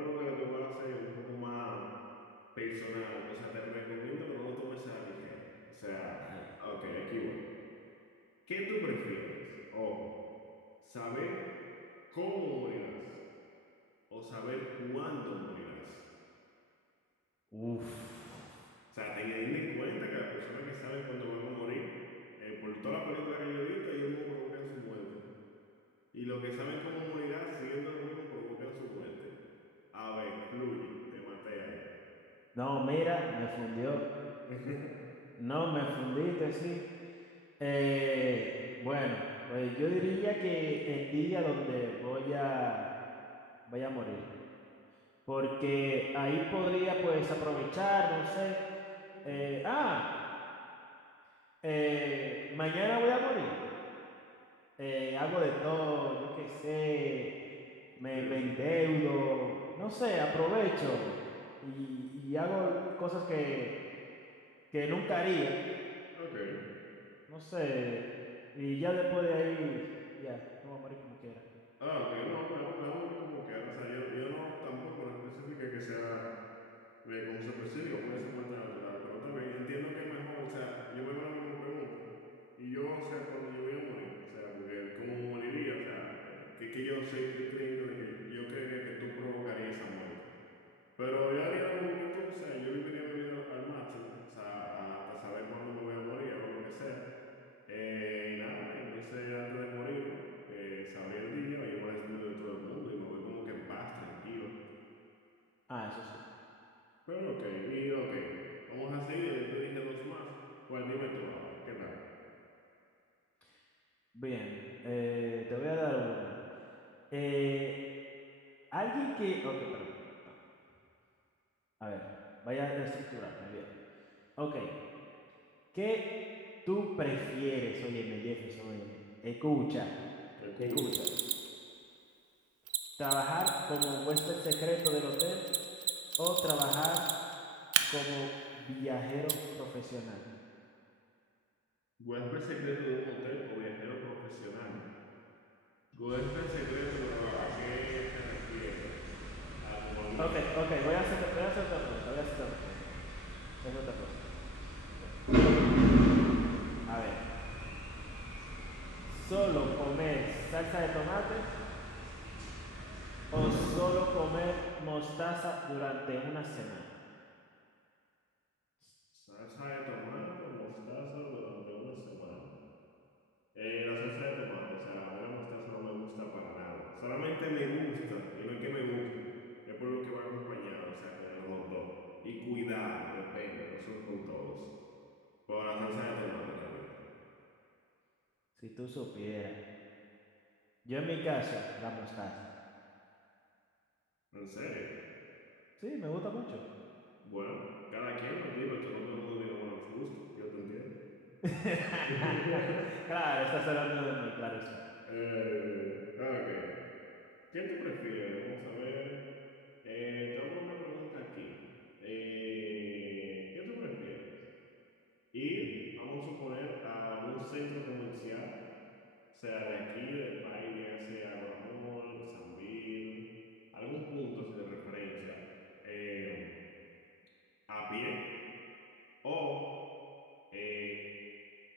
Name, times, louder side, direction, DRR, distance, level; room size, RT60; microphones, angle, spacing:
voice 1, 0.0-1.9 2.6-6.2 6.6-7.4 8.5-9.4 9.7-10.1 10.8-11.5 12.1-13.0 14.1-16.0 18.9-21.9 22.4-25.2 26.1-29.4 29.9-31.8 34.5-34.9 49.1-49.5 58.1-58.5 66.1-66.6 71.8-76.3 77.0-82.0 82.6-90.3 91.0-97.0 97.7-100.2 100.5-104.5 107.1-108.4 108.7-110.3 110.7-112.0 130.4-131.0 142.0-144.9 145.9-149.0 149.6-150.3 150.6-151.1 169.1-172.5 173.5-179.3 179.7-181.9 182.2-184.7 185.5-187.0 194.3-194.9 197.2-197.6 197.9-200.9 202.1-202.9 205.1-206.7 207.5-209.2 209.8-211.6 212.0-214.3 215.3-218.6 219.3-223.2 223.7-225.4 225.8-226.5 227.7-228.2 229.2-229.6 230.5-230.9, left 1 dB, 80° left, -3 dB, 0.6 m, -40 dB
voice 2, 17.5-18.7 32.6-34.0 35.4-36.8 37.6-38.5 38.8-39.2 39.5-42.9 43.7-44.2 45.3-48.6 49.2-50.0 51.6-53.5 54.8-57.3 58.0-61.1 61.6-63.7 64.7-65.5 67.3-68.0 68.5-69.8 70.2-71.3 105.7-106.2 114.1-116.3 117.1-117.7 118.7-119.9 121.8-122.0 122.4-123.7 124.4-124.7 125.7-126.0 126.7-129.0 129.2-129.9 130.6-130.9 133.0-135.4 136.2-137.0 137.9-138.3 138.5-140.2 150.2-152.8 153.6-154.2 154.8-155.1 156.9-157.2 159.1-161.4 163.3-166.9 188.8-189.5 190.9-192.4 195.8-196.6 201.4-202.3 202.9-204.6, equal, 5° left, -4 dB, 0.3 m, -34 dB
Mechanisms, 130.7-131.5 132.7-132.8 133.0-133.1 133.4-133.5 133.8-137.3 137.7-137.8 139.3-139.4, right 13 dB, 80° right, 0.4 m, -31 dB
sound 1, 146.1-164.6, equal, 55° right, 1.5 m, -35 dB
7.0 x 4.5 x 4.3 m, 2.6 s
head